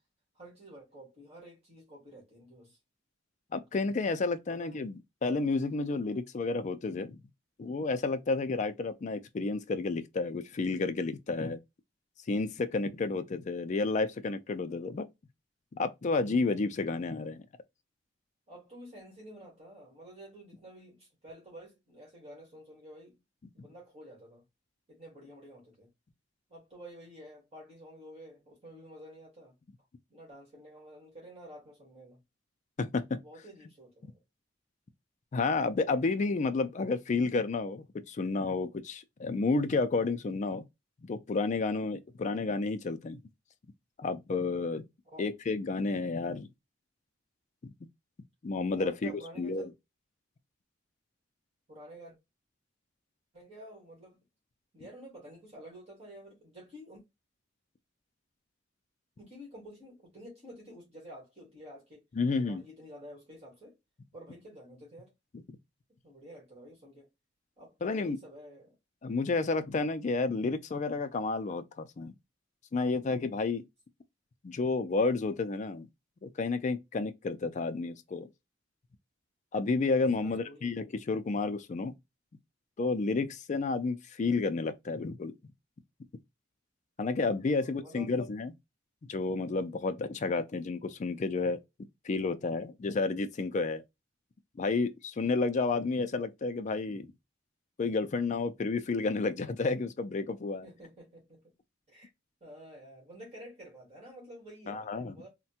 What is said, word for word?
हर चीज़ भाई कॉपी, हर एक चीज़ कॉपी रहती है इनकी बस। अब कहीं ना कहीं ऐसा लगता है ना कि पहले म्यूजिक में जो लिरिक्स वगैरह होते थे, वो ऐसा लगता था कि राइटर अपना एक्सपीरियंस करके लिखता है, कुछ फील करके लिखता है, सीन्स से कनेक्टेड होते थे, रियल लाइफ से कनेक्टेड होते थे। बट अब तो अजीब अजीब से गाने आ रहे हैं यार। अब तो कोई सेंस ही नहीं बनाता, मतलब चाहे तू जितना भी, पहले तो भाई ऐसे गाने सुन सुन के भाई बंदा खो जाता था, इतने बढ़िया बढ़िया होते थे। अब तो भाई वही है, पार्टी सॉन्ग हो गए, उसमें भी मज़ा नहीं आता, ना डांस करने का मन करे ना रात में सुनने का। बहुत ही अजीब से होते हैं। हाँ, अभी अभी भी मतलब अगर फील करना हो, कुछ सुनना हो, कुछ मूड के अकॉर्डिंग सुनना हो, तो पुराने गानों पुराने गाने ही चलते हैं। अब और एक से एक गाने हैं यार। मोहम्मद और रफ़ी क्या को पुराने सुन क्या लो। चल, पुराने गाने क्या मतलब, यार उन्हें पता नहीं कुछ अलग होता था या फिर, जबकि उन- उनकी भी कंपोजिशन उतनी अच्छी नहीं होती थी उस जैसे आज की होती है, आज के हम्म हम्म, हम्म। टेक्नोलॉजी इतनी ज्यादा है उसके हिसाब से। पर भाई क्या गाने होते थे यार, तो बढ़िया लगता था भाई सुन के। अब तो पता भाई यही नहीं, सब है। मुझे ऐसा लगता है ना कि यार लिरिक्स वगैरह का कमाल बहुत था उसमें। उसमें ये था कि भाई जो वर्ड्स होते थे ना, वो कहीं ना कहीं कनेक्ट करता था आदमी उसको। अभी भी अगर वही मोहम्मद बस वही। रफ़ी या किशोर कुमार को सुनो, तो लिरिक्स से ना आदमी फील करने लगता है बिल्कुल। हालांकि अब भी ऐसे कुछ मतलब सिंगर्स अब हैं जो मतलब बहुत अच्छा गाते हैं, जिनको सुन के जो है फील होता है, जैसे अरिजीत सिंह को है। भाई सुनने लग जाओ आदमी, ऐसा लगता है कि भाई कोई गर्लफ्रेंड ना हो फिर भी फील करने लग जाता है कि उसका ब्रेकअप हुआ है। हाँ यार, बंदा कनेक्ट कर पाता है ना, मतलब वही हाँ है हाँ। मतलब।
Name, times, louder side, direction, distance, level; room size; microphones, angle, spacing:
voice 1, 0.3-2.8 4.5-4.9 18.5-23.2 23.5-24.4 24.9-25.9 26.5-29.5 30.1-32.2 33.2-34.2 36.4-36.5 45.0-45.3 48.7-49.7 51.7-52.2 53.3-54.2 54.7-57.0 59.2-62.0 62.4-63.8 64.1-65.1 66.0-67.1 67.6-68.8 80.2-80.7 87.5-88.3 100.6-101.5 101.9-102.1 102.4-105.3, equal, 35° right, 1.5 m, -50 dB
voice 2, 3.5-7.2 7.6-11.6 12.3-15.1 15.8-17.4 32.8-33.2 35.3-40.6 41.1-43.2 44.0-44.8 45.2-46.5 48.4-49.1 49.4-49.7 62.2-62.6 67.8-68.2 69.0-72.1 72.7-73.6 74.4-75.9 76.2-78.3 79.5-81.9 82.8-85.3 87.0-88.5 89.1-91.6 92.0-93.8 94.6-97.1 97.8-100.7 104.7-105.1, left 3 dB, 40° left, 0.4 m, -31 dB
3.2 x 2.1 x 2.7 m
head